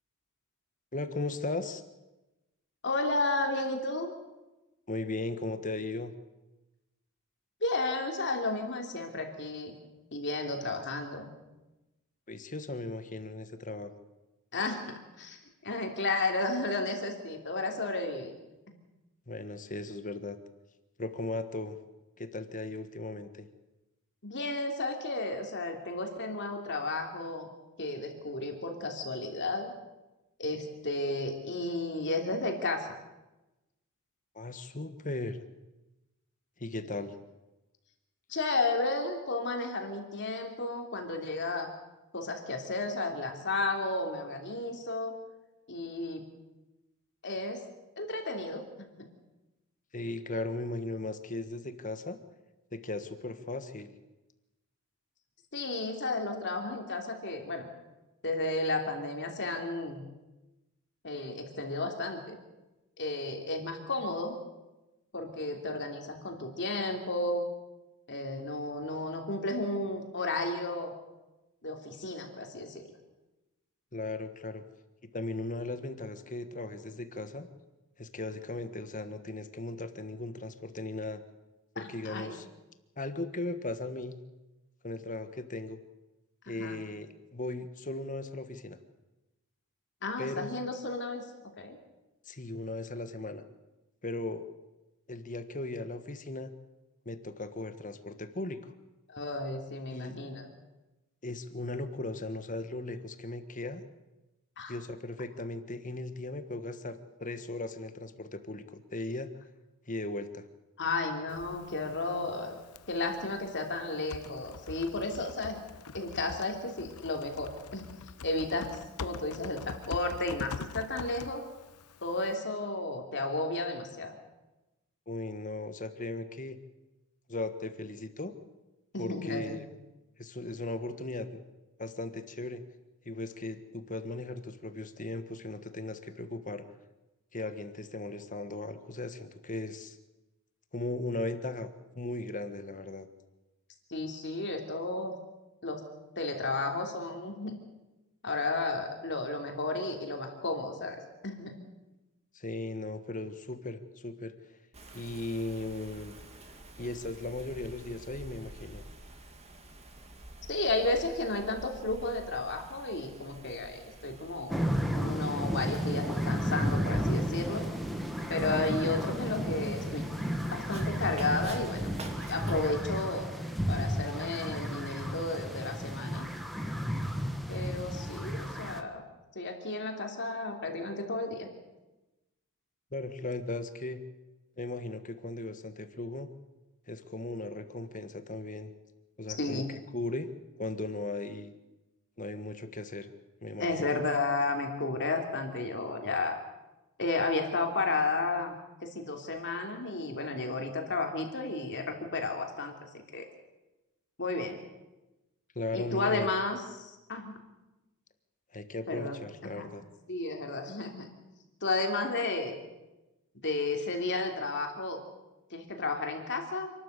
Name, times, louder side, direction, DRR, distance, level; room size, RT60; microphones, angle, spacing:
voice 1, 0.9-1.8 4.9-6.1 12.3-13.9 19.3-20.4 21.0-21.8 22.2-23.5 34.3-35.4 36.6-37.1 49.9-52.2 52.7-53.9 73.9-74.6 75.1-77.5 78.0-81.2 81.7-82.5 83.0-84.2 84.8-85.8 86.5-88.8 90.2-90.5 92.2-93.4 94.0-94.5 95.1-96.5 97.0-98.7 99.9-100.2 101.2-103.8 104.7-109.3 109.9-110.4 125.1-126.6 127.3-128.3 129.0-129.6 130.2-131.4 131.8-132.6 133.0-136.6 137.3-140.0 140.7-143.1 152.3-154.3 154.9-156.2 156.8-158.8 182.9-184.0 184.6-186.3 186.9-188.7 189.2-189.6 189.9-190.3 190.6-191.5 192.2-193.1 193.4-193.9 205.5-206.3 208.5-209.8, left 2 dB, 35° left, 10 dB, 1.4 m, -37 dB
voice 2, 2.8-4.1 7.6-9.8 10.1-11.3 14.5-18.3 24.2-27.5 27.8-29.7 30.4-32.9 38.3-41.7 42.1-45.2 45.7-46.2 47.2-47.6 48.0-49.1 55.5-57.7 58.2-60.0 61.0-62.4 63.0-64.4 65.1-67.4 68.1-70.9 71.6-72.9 81.7-82.4 86.4-86.8 90.0-91.2 91.6-91.8 99.1-100.5 104.6-104.7 110.8-112.6 112.9-115.6 115.9-117.8 118.2-121.4 122.0-124.1 128.9-129.6 143.9-145.1 145.6-145.8 146.1-147.6 148.2-151.5 160.5-164.7 164.9-167.7 168.3-170.1 170.5-173.3 173.7-176.3 177.5-179.0 179.3-181.5 189.4-189.7 193.6-196.4 197.0-202.7 203.1-203.3 204.2-204.6 205.7-207.4 208.9-209.2 209.4-209.7 210.1-211.1 211.6-212.6 213.4-215.0 215.5-216.7, left 2 dB, 55° left, 4 dB, 3.2 m, -33 dB
Typing, 111.3-122.3, left 4 dB, 85° left, 0.8 m, -45 dB
Wind, 154.7-172.7, right 2 dB, 30° right, 2.2 m, -50 dB
sound 1, 164.5-178.8, equal, ahead, 1.5 m, -33 dB
27.0 x 12.5 x 8.3 m, 1.0 s
head